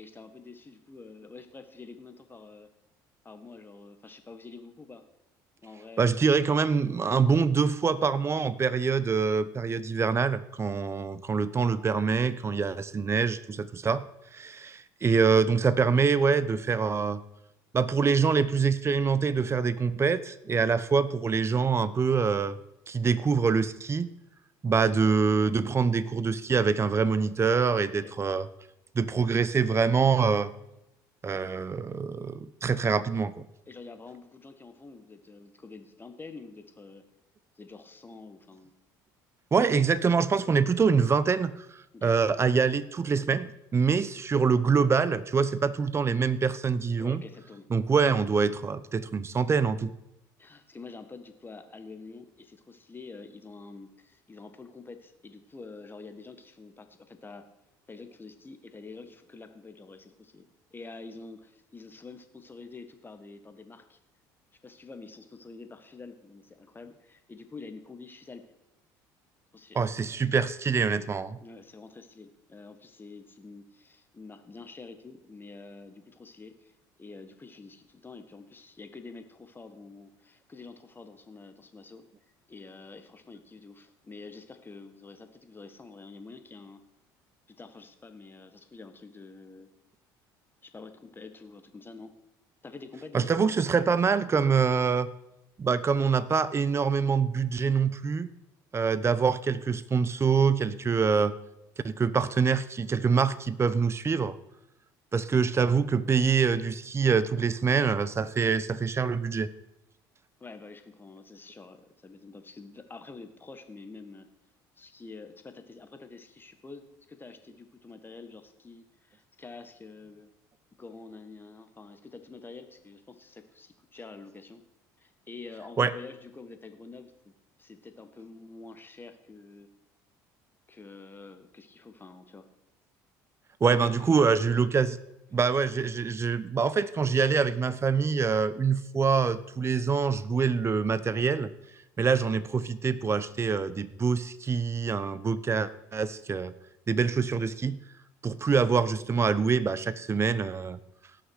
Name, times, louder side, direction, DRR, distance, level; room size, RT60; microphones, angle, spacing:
voice 1, 0.0-2.7 3.2-5.0 5.6-6.0 28.0-28.1 33.7-37.0 37.5-38.7 41.9-42.1 47.0-47.7 50.4-57.4 57.9-60.4 60.7-64.0 64.6-68.4 69.5-69.8 71.4-76.7 77.0-82.0 82.5-86.8 87.5-89.7 90.6-92.1 92.6-93.3 110.4-114.3 114.8-120.3 120.8-124.6 125.0-129.7 130.7-132.5 133.6-134.3, left 3 dB, 20° left, 8 dB, 1.6 m, -47 dB
voice 2, 6.0-14.0 14.3-17.2 17.7-22.6 22.9-24.1 24.6-28.5 28.9-30.5 31.2-33.3 39.5-47.2 47.7-49.9 69.7-71.4 93.1-95.1 95.6-98.3 98.7-101.3 101.8-104.3 105.1-109.5 125.8-125.9 133.6-135.0 135.3-141.5 142.0-146.5 146.9-147.8 148.2-150.8, right 5 dB, 30° right, 16 dB, 0.8 m, -25 dB
17.0 x 6.4 x 4.8 m, 0.89 s
supercardioid pair, 80°, 9 cm